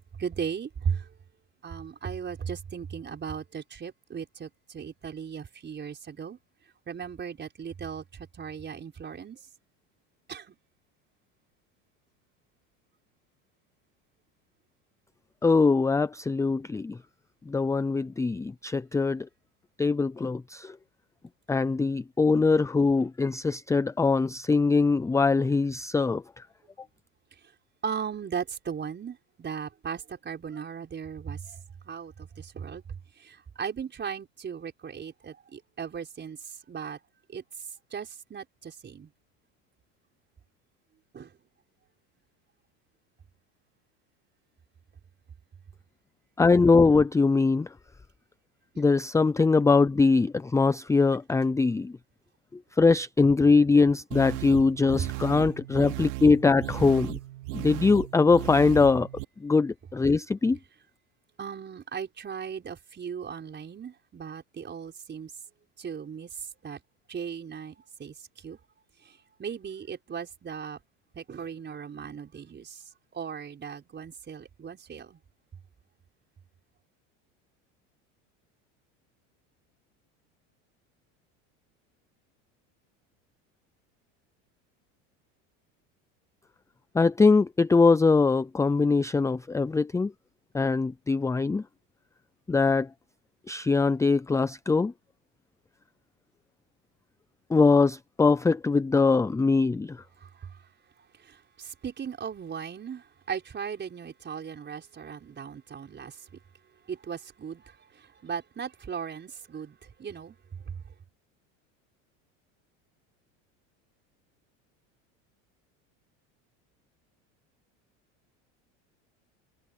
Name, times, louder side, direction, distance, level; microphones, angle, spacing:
voice 1, 0.1-1.1 1.6-6.4 6.9-9.4 10.3-10.6 21.5-21.7 27.8-37.0 37.3-37.4 37.9-39.1 41.1-41.3 48.7-48.9 55.0-55.1 55.3-55.5 61.4-65.3 65.8-66.8 67.1-68.6 69.0-70.8 71.1-75.2 100.2-100.7 101.0-106.4 106.9-110.4 110.7-110.8, right 7 dB, 30° right, 5.2 m, -37 dB
voice 2, 15.4-17.0 17.5-19.3 19.8-20.7 21.5-26.2 46.4-47.7 48.8-51.9 52.8-57.2 57.5-59.1 59.4-60.6 86.9-90.1 90.5-91.6 92.5-92.9 93.5-94.9 97.5-100.0, left 4 dB, 10° left, 0.5 m, -22 dB
sound 1, 54.1-59.2, right 20 dB, 75° right, 2.8 m, -36 dB
supercardioid pair, 105°, 38 cm